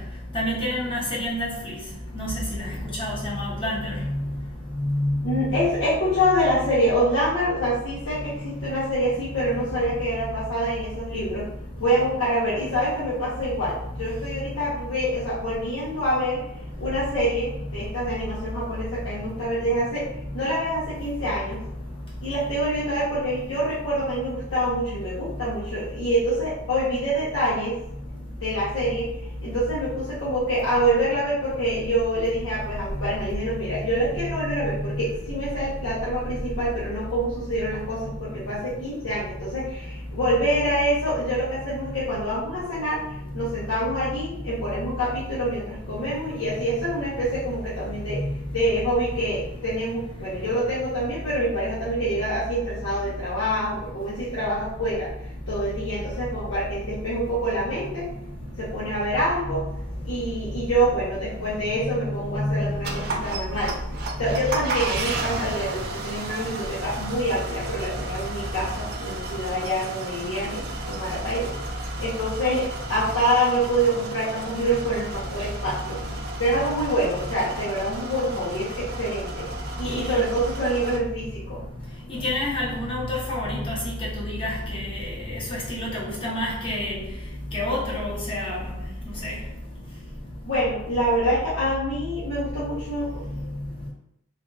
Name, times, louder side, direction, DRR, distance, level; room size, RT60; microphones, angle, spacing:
voice 1, 0.3-1.8 2.1-2.7 3.0-4.2 4.8-5.6 48.2-48.3 62.3-62.6 79.8-80.2 82.1-87.0 87.5-88.8 89.2-89.3, left 1 dB, 25° left, -5 dB, 0.8 m, -28 dB
voice 2, 5.2-11.4 11.8-16.4 16.8-20.1 20.3-21.6 22.2-27.7 28.4-29.1 29.4-43.0 43.3-48.2 48.5-55.1 55.5-58.1 58.6-59.7 60.0-63.7 64.2-71.5 72.0-76.0 76.4-79.5 79.8-81.6 90.4-93.1, equal, 75° left, -9 dB, 0.8 m, -26 dB
sound 1, 62.8-81.0, right 3 dB, 50° right, 0.3 m, -34 dB
2.6 x 2.5 x 2.2 m, 0.77 s
head